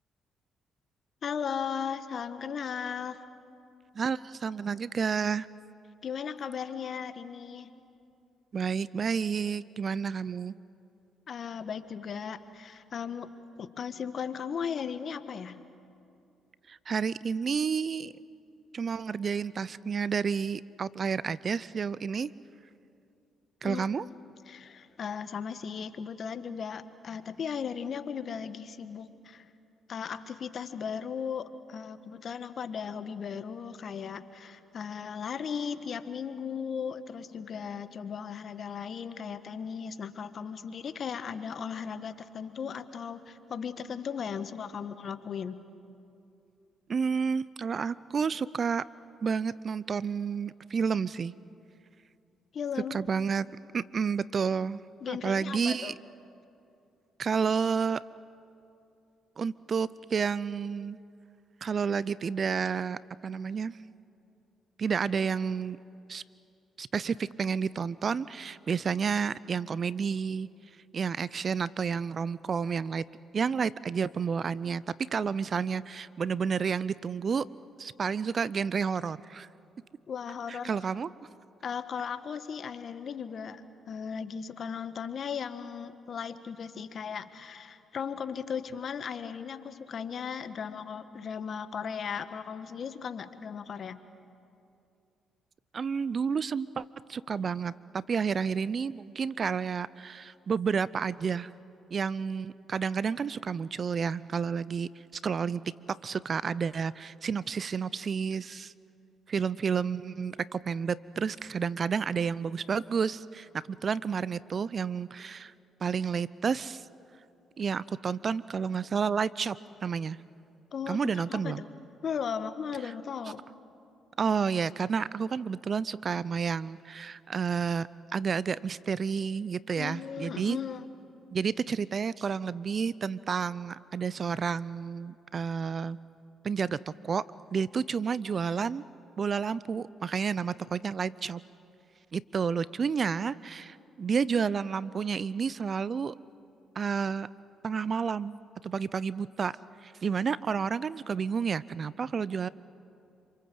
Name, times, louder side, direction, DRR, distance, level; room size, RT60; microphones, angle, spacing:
voice 1, 1.2-3.3 6.0-7.7 11.3-15.6 23.6-24.1 24.5-29.5 29.9-45.6 52.5-53.0 55.0-56.0 80.1-80.7 81.6-94.0 120.7-121.7 122.0-123.4 129.8-130.9, left 7 dB, 55° left, 11 dB, 1.4 m, -37 dB
voice 2, 3.9-5.5 8.5-10.5 16.7-18.1 18.7-22.3 23.6-24.0 46.9-48.8 49.2-51.3 52.9-53.5 53.7-54.8 55.1-55.9 57.2-58.0 59.4-61.0 61.6-63.8 64.8-65.8 66.1-66.2 66.8-70.5 70.9-73.0 73.3-77.4 77.8-79.5 80.5-81.1 95.7-101.5 101.9-105.6 105.9-108.7 109.3-115.5 115.8-116.9 117.6-119.6 119.8-120.2 120.9-121.6 124.2-130.6 131.3-136.0 136.4-137.2 137.5-138.8 139.2-141.4 142.1-146.1 146.8-147.3 147.6-149.6 149.8-152.5, right 6 dB, 50° right, 19 dB, 0.6 m, -30 dB
27.5 x 26.0 x 7.8 m, 2.6 s
hypercardioid pair, 50°, 0 cm